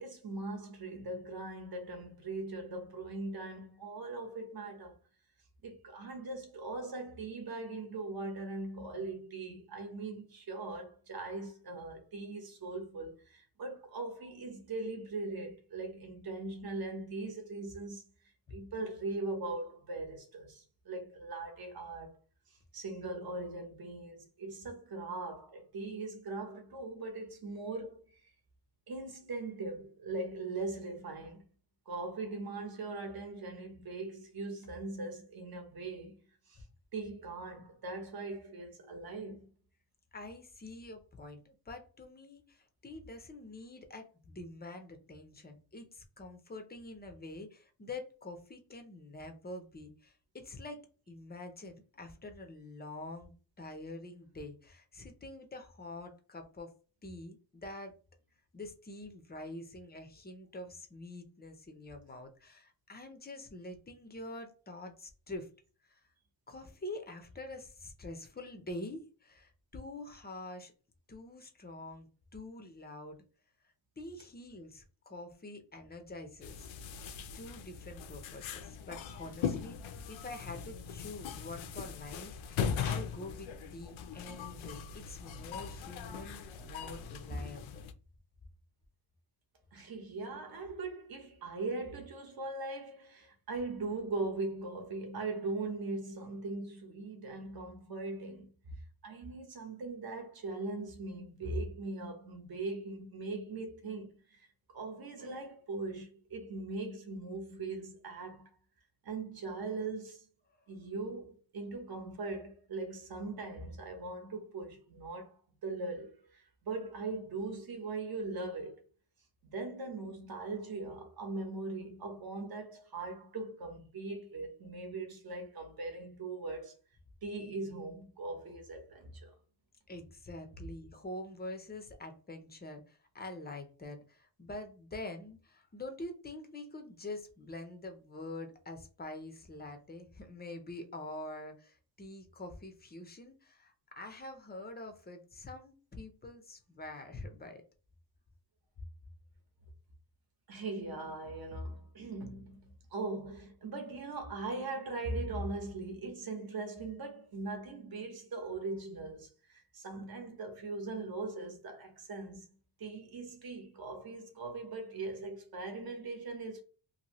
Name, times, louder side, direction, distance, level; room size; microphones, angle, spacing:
voice 1, 0.0-5.0 5.6-22.2 22.5-28.3 28.9-31.4 31.9-36.1 36.5-36.6 36.9-39.5 86.6-86.7 87.3-87.5 89.7-108.5 109.0-110.3 110.7-118.8 119.4-126.7 127.2-129.3 130.6-130.7 150.5-162.4 162.8-166.6, right 3 dB, 50° right, 0.9 m, -40 dB
voice 2, 40.1-53.3 53.6-56.7 57.0-57.9 58.5-65.5 65.8-66.0 66.5-70.7 71.1-73.2 74.0-76.7 77.3-87.6 110.5-110.6 129.9-147.6, left 2 dB, 20° left, 0.4 m, -46 dB
sound 1, 76.4-87.9, left 7 dB, 80° left, 0.5 m, -40 dB
2.7 x 2.6 x 2.9 m
wide cardioid pair, 165°, 47 cm